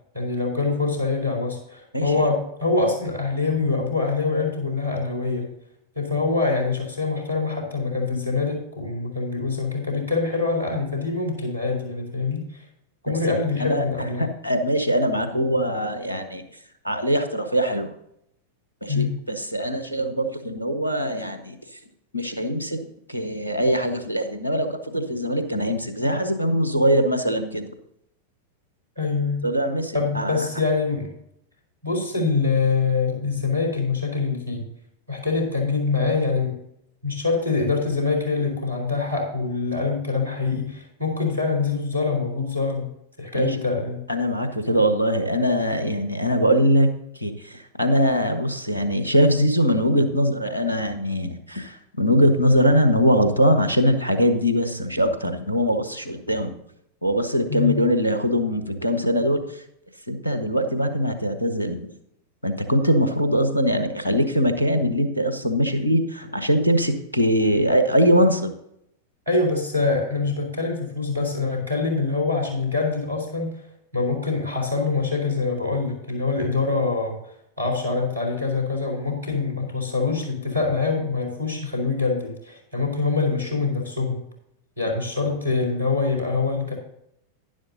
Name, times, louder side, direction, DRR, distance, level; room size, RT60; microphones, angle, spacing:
voice 1, 0.1-5.5 6.0-12.6 13.0-14.3 18.9-19.2 29.0-29.4 29.9-31.1 31.8-34.6 35.1-36.6 37.0-42.9 43.2-44.0 44.7-44.8 57.5-57.8 69.3-73.6 73.9-77.2 77.6-84.2 84.8-86.7, left 4 dB, 85° right, 1 dB, 4.3 m, -24 dB
voice 2, 13.1-16.4 16.8-17.9 18.8-21.6 22.1-22.8 23.1-27.7 29.4-30.5 43.3-43.6 44.1-46.9 47.2-56.6 57.0-59.6 60.1-61.9 62.4-68.5, equal, 85° left, 7 dB, 1.3 m, -22 dB
11.5 x 11.0 x 2.8 m, 0.76 s
figure-of-eight pair, 90°, 0 cm